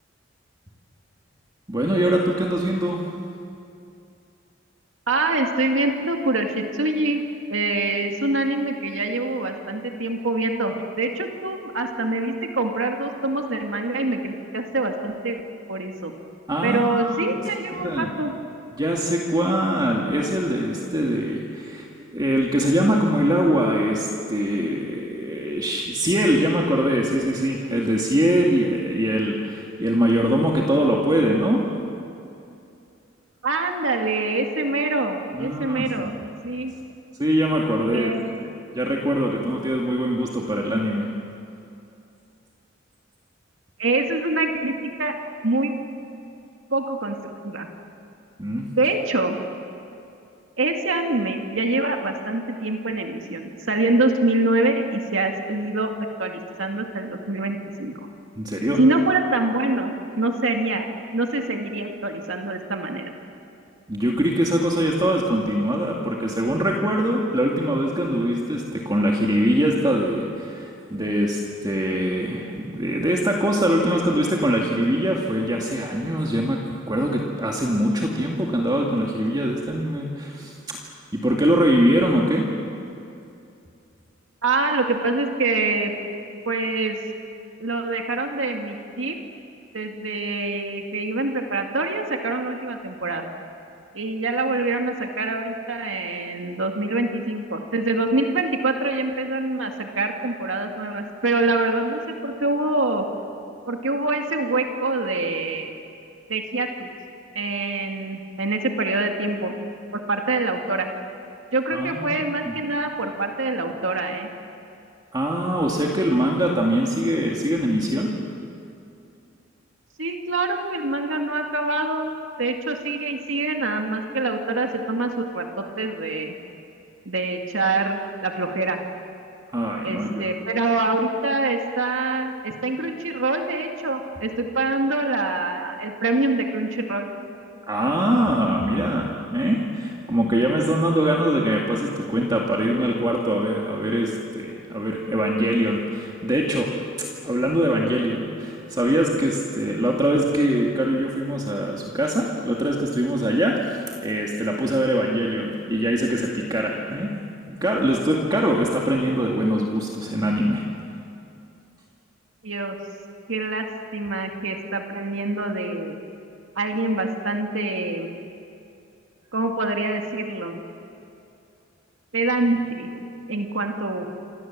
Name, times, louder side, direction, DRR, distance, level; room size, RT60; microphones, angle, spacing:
voice 1, 1.7-3.0 16.5-17.3 17.7-18.1 18.7-31.6 35.3-36.1 37.2-38.1 38.7-41.1 48.4-48.7 58.4-58.8 63.9-80.8 81.1-82.5 111.7-112.6 115.1-118.1 129.5-130.3 137.7-146.7 147.2-157.1 157.5-160.6, equal, 20° right, -1 dB, 2.2 m, -23 dB
voice 2, 5.1-7.2 7.5-15.4 15.7-16.1 16.6-18.3 33.4-36.1 36.4-36.7 37.9-38.3 43.8-45.1 45.4-45.7 46.7-47.7 48.8-49.4 50.6-55.9 56.2-57.9 58.8-60.9 61.1-63.1 84.4-85.9 86.5-87.0 87.6-89.2 89.7-93.3 93.9-103.0 103.7-105.7 106.3-106.9 107.4-109.5 109.9-110.9 111.5-114.3 120.0-122.1 122.4-126.3 127.1-128.8 129.8-137.1 162.4-162.8 163.3-163.7 163.9-165.9 166.6-168.1 169.3-170.6 172.1-173.0 173.3-174.1, right 2 dB, 90° right, 3 dB, 2.1 m, -25 dB
28.0 x 26.5 x 7.4 m, 2.6 s
head